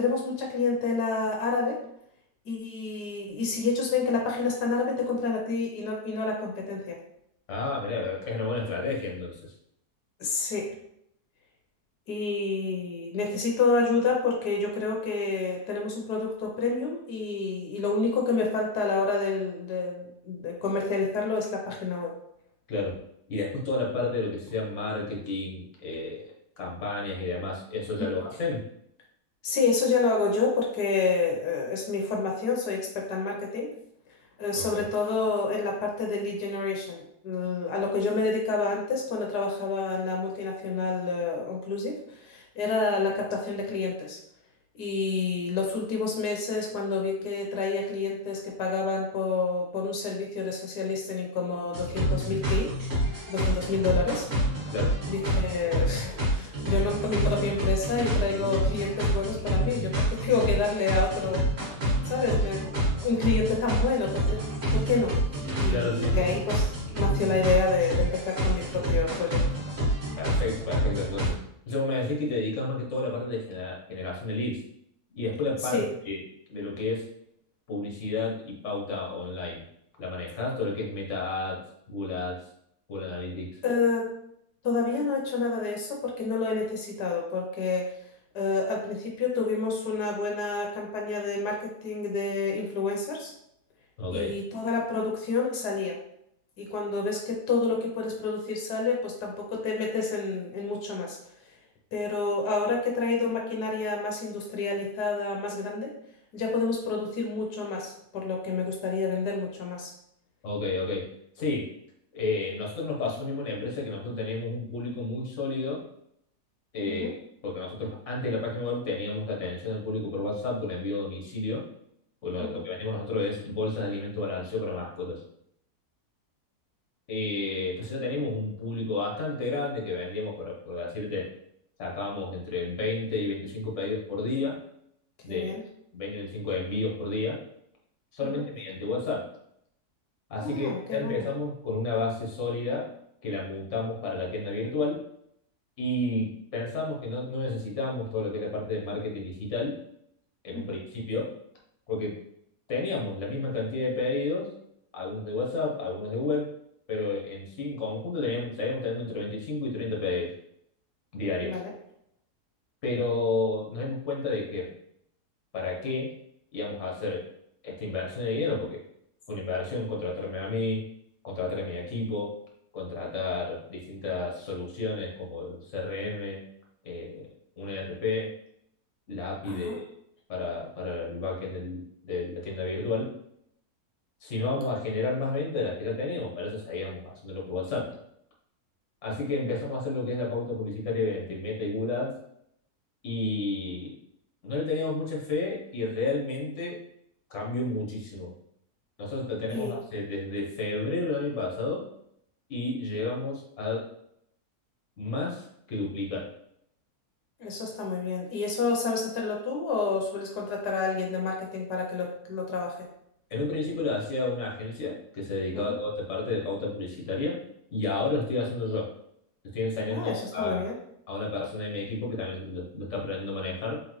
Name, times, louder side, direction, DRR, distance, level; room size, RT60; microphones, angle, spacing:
voice 1, 0.0-1.8 2.5-7.0 10.2-10.7 12.1-22.1 28.0-28.1 29.4-33.7 34.4-44.2 44.8-52.7 53.3-54.3 55.1-61.4 62.1-64.4 64.7-65.1 65.6-69.4 75.7-75.9 83.6-84.1 84.6-87.9 88.3-93.3 94.1-96.0 96.6-101.2 101.9-105.9 106.3-109.9 116.9-117.1 122.4-122.5 135.3-135.6 138.2-138.4 140.4-141.2 150.5-150.7 161.4-161.7 179.4-179.8 199.5-199.7 207.4-212.8 215.5-215.8 219.9-220.7, left 4 dB, 85° left, 0 dB, 1.4 m, -29 dB
voice 2, 7.5-9.5 22.7-23.0 23.3-26.3 26.6-28.6 34.5-34.8 54.7-55.0 65.7-66.4 70.2-71.4 71.7-74.6 75.1-76.2 76.5-77.1 77.7-79.6 80.0-81.6 81.9-82.4 82.9-83.6 94.0-94.3 110.4-111.1 111.4-111.7 112.1-115.8 116.7-117.1 117.4-121.7 122.2-125.2 127.1-131.3 131.8-134.6 135.2-135.5 135.9-137.4 138.1-139.3 140.3-142.9 143.2-145.0 145.8-149.7 150.4-151.3 151.9-152.1 152.7-154.5 154.9-156.4 156.9-160.3 161.1-161.6 162.8-164.7 165.5-166.1 166.5-167.2 167.6-168.8 169.3-170.8 171.2-172.4 172.7-176.4 176.8-177.3 177.6-178.3 179.1-179.8 180.3-183.1 184.2-187.9 189.0-192.1 193.0-193.9 194.4-196.8 197.3-198.3 199.0-201.9 202.5-203.9 205.0-206.3 213.3-217.4 217.7-218.9 219.5-220.7 221.1-223.8, left 3 dB, 55° left, -2 dB, 1.3 m, -31 dB
sound 1, 51.7-71.3, equal, 50° right, 2.0 m, -27 dB
3.8 x 3.3 x 3.1 m, 0.73 s
omnidirectional pair, 1.7 m